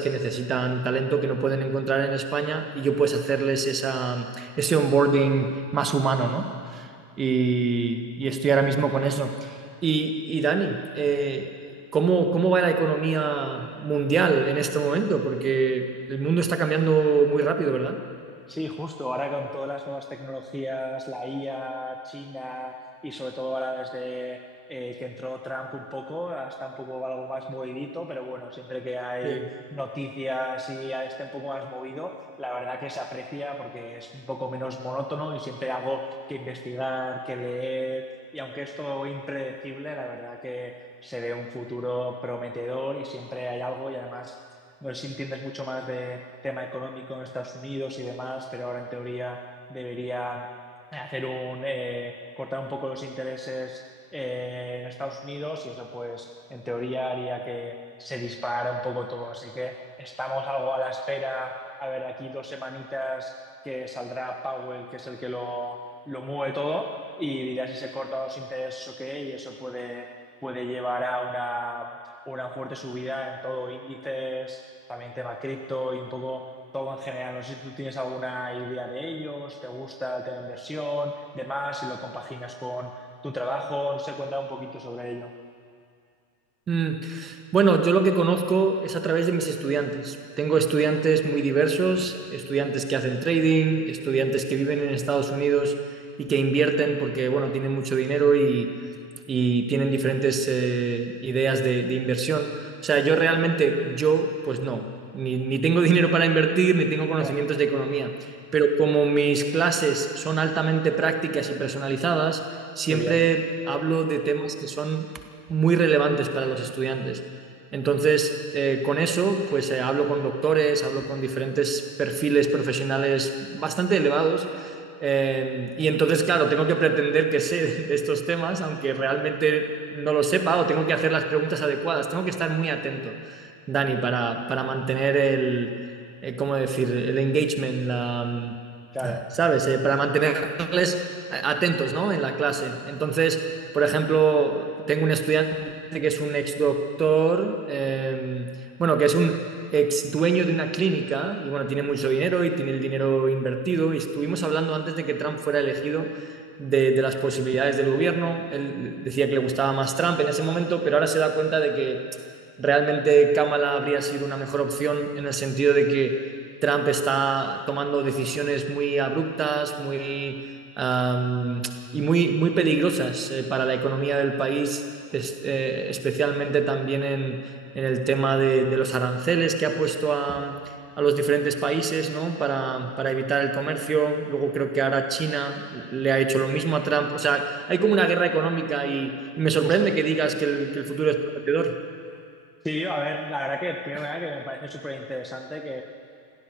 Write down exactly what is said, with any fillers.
que necesitan talento que no pueden encontrar en España y yo pues hacerles esa, ese onboarding más humano, ¿no? Y, y estoy ahora mismo con eso. Y, y Dani, eh, ¿cómo, ¿cómo va la economía mundial en este momento? Porque el mundo está cambiando muy rápido, ¿verdad? Sí, justo. Ahora con todas las nuevas tecnologías, la I A, China y sobre todo ahora desde eh, que entró Trump un poco, está un poco algo más movidito, pero bueno, siempre que hay sí. noticias y esté un poco más movido, la verdad que se aprecia porque es un poco menos monótono y siempre hay algo que investigar, que leer, y aunque es todo impredecible, la verdad que se ve un futuro prometedor y siempre hay algo. Y además no sé si entiendes mucho más de tema económico en Estados Unidos y demás, pero ahora en teoría debería hacer un eh, cortar un poco los intereses eh, en Estados Unidos, y eso pues en teoría haría que se disparara un poco todo. Así que estamos algo a la espera, a ver, aquí dos semanitas que saldrá Powell, que es el que lo, lo mueve todo, y dirá si se cortan los intereses o qué, y eso puede, puede llevar a una una fuerte subida en todo, índices, también tema cripto y un poco todo en general. No sé si tú tienes alguna idea de ellos, te gusta el tema de inversión, demás, si lo compaginas con tu trabajo, no sé, cuenta un poquito sobre ello. Mm, bueno, yo lo que conozco es a través de mis estudiantes. Tengo estudiantes muy diversos, estudiantes que hacen trading, estudiantes que viven en Estados Unidos y que invierten porque, bueno, tienen mucho dinero y y tienen diferentes eh, ideas de, de inversión. O sea, yo realmente, yo, pues no, ni, ni tengo dinero para invertir, ni tengo conocimientos de economía, pero como mis clases son altamente prácticas y personalizadas, siempre hablo de temas que son muy relevantes para los estudiantes. Entonces, eh, con eso, pues eh, hablo con doctores, hablo con diferentes perfiles profesionales bastante elevados. Eh, y entonces, claro, tengo que pretender que sé de estos temas, aunque realmente no lo sepa, o tengo que hacer las preguntas adecuadas. Tengo que estar muy atento, Dani, para, para mantener el, eh, ¿cómo decir? El engagement, la, claro. ¿sabes? Eh, para mantenerles atentos, ¿no? En la clase. Entonces, por ejemplo, tengo un estudiante que es un ex doctor, eh, bueno, que es un ex dueño de una clínica y bueno, tiene mucho dinero y tiene el dinero invertido, y estuvimos hablando antes de que Trump fuera elegido de, de las posibilidades del gobierno. Él decía que le gustaba más Trump en ese momento, pero ahora se da cuenta de que realmente Kamala habría sido una mejor opción, en el sentido de que Trump está tomando decisiones muy abruptas, muy, um, y muy, muy peligrosas eh, para la economía del país, es, eh, especialmente también en en el tema de, de los aranceles que ha puesto a, a los diferentes países, ¿no? para, para evitar el comercio. Luego creo que ahora China le ha hecho lo mismo a Trump. O sea, hay como una guerra económica y, y me sorprende que digas que el, que el futuro es prometedor. Sí, a ver, la verdad que, primero que me parece súper interesante que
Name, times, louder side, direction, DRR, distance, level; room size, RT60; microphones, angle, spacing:
voice 1, 0.0-6.4 6.7-6.9 7.2-18.0 29.2-29.4 86.7-95.7 96.2-98.7 99.3-104.9 105.1-112.4 112.8-115.1 115.5-117.2 117.7-129.6 129.9-135.7 136.2-138.6 139.0-141.0 141.3-143.4 143.7-148.5 148.8-149.4 149.7-156.3 156.6-162.0 162.6-166.1 166.6-170.4 170.8-174.8 175.1-177.4 177.7-180.5 181.0-191.7, right 5 dB, 25° right, 6 dB, 2.0 m, -24 dB
voice 2, 18.5-24.4 24.7-29.4 29.7-38.1 38.3-40.7 41.0-44.4 44.8-49.4 49.7-50.5 50.9-53.8 54.1-63.4 63.6-65.8 66.1-70.1 70.4-71.9 72.3-82.9 83.2-85.3 107.2-107.4 112.9-113.2 138.9-139.3 189.6-189.9 192.6-195.8, equal, ahead, 2 dB, 1.4 m, -33 dB
25.0 x 16.5 x 6.8 m, 2.3 s
figure-of-eight pair, 90°, 0 cm